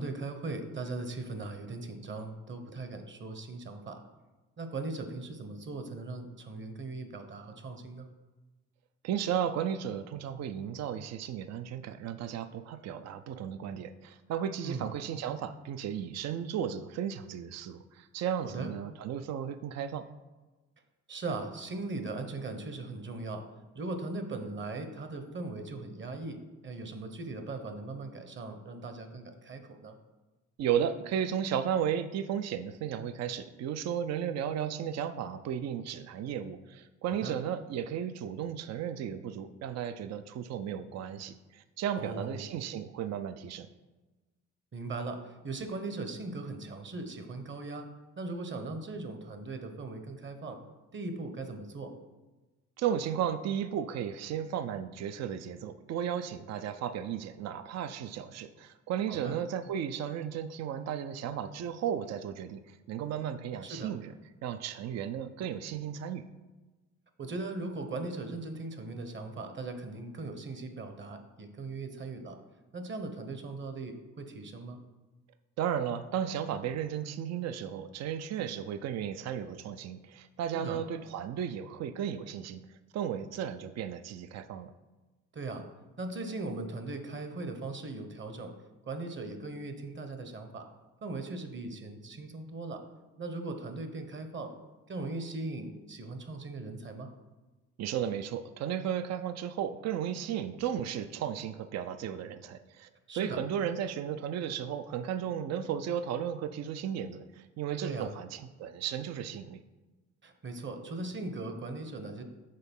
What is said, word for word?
队开会，大家的气氛呢有点紧张，都不太敢说新想法。那管理者平时怎么做才能让成员更愿意表达和创新呢？平时啊，管理者通常会营造一些心理的安全感，让大家不怕表达不同的观点。他会积极反馈嗯，新想法，并且以身作则分享自己的思路。这样子呢，好的，团队氛围会更开放。是啊，心理的安全感确实很重要。如果团队本来它的氛围就很压抑，哎，有什么具体的办法能慢慢改善，让大家更敢开口呢？有的可以从小范围、低风险的分享会开始，比如说轮流聊一聊新的想法，不一定只谈业务。管理者好的，呢，也可以主动承认自己的不足，让大家觉得出错没有关系，这样表达的哦，信心会慢慢提升。明白了。有些管理者性格很强势，喜欢高压。那如果想让这种团队的氛围更开放，第一步该怎么做？这种情况，第一步可以先放慢决策的节奏，多邀请大家发表意见，哪怕是小事。管理者呢，好的，在会议上认真听完大家的想法之后再做决定，能够慢慢培养是的。信任，让成员呢更有信心参与。我觉得，如果管理者认真听成员的想法，大家肯定更有信息表达，也更愿意参与了。那这样的团队创造力会提升吗？当然了，当想法被认真倾听的时候，成员确实会更愿意参与和创新，大家呢对是的，团队也会更有信心，氛围自然就变得积极开放了。对呀。那最近我们团队开会的方式有调整，管理者也更愿意听大家的想法，氛围确实比以前轻松多了。那如果团队变开放，更容易吸引喜欢创新的人才吗？你说的没错，团队氛围开放之后，更容易吸引重视创新和表达自由的人才。所以很多是的，人在选择团队的时候，很看重能否自由讨论和提出新点子，因为这对呀，种环境本身就是吸引力。没错。除了性格，管理者哪些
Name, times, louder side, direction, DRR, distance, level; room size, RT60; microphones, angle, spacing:
voice 1, 0.0-4.0 4.6-8.1 14.6-14.9 18.4-18.7 21.1-23.4 23.7-29.9 37.1-37.4 41.9-42.5 44.7-47.9 48.2-50.6 50.9-51.9 59.1-59.3 63.6-63.9 67.2-72.4 72.7-74.8 80.5-80.8 85.3-85.7 86.0-88.5 88.9-90.6 91.0-92.8 93.2-94.5 94.9-97.1 103.1-103.4 107.8-108.1 110.2-112.2, right 3 dB, 40° right, 6 dB, 1.0 m, -39 dB
voice 2, 9.0-20.0 30.6-43.7 52.8-62.6 62.9-64.1 64.4-66.2 75.6-82.6 82.9-84.7 97.8-102.9 103.1-109.6, right 9 dB, 60° right, 12 dB, 0.5 m, -34 dB
6.7 x 4.0 x 5.3 m, 1.2 s
cardioid pair, 90°, 30 cm